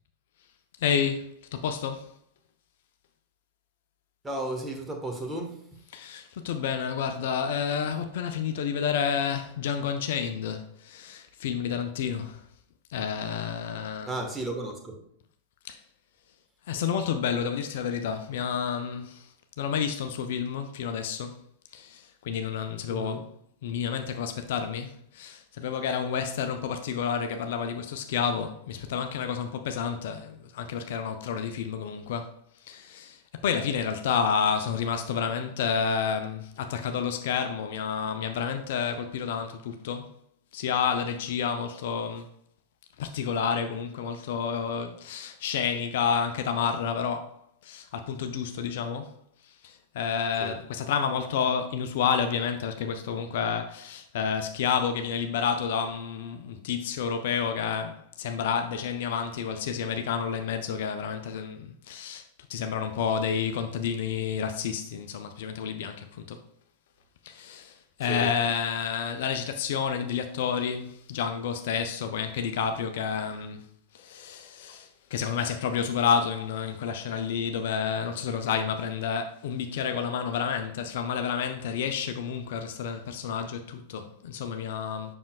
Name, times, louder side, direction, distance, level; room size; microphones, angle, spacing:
voice 1, 0.8-2.1 5.9-12.4 12.9-14.1 15.6-15.8 16.7-19.3 19.6-21.4 21.7-23.3 23.6-32.3 32.6-40.1 40.5-42.3 43.0-47.3 47.6-49.1 49.5-62.2 62.5-66.4 67.2-73.6 73.9-85.1, left 7 dB, 55° left, 0.5 m, -30 dB
voice 2, 4.2-5.6 14.1-15.0 22.9-23.2 50.4-50.6 68.1-68.3, right 2 dB, 10° right, 1.3 m, -34 dB
7.3 x 5.7 x 2.3 m
figure-of-eight pair, 90°, 0 cm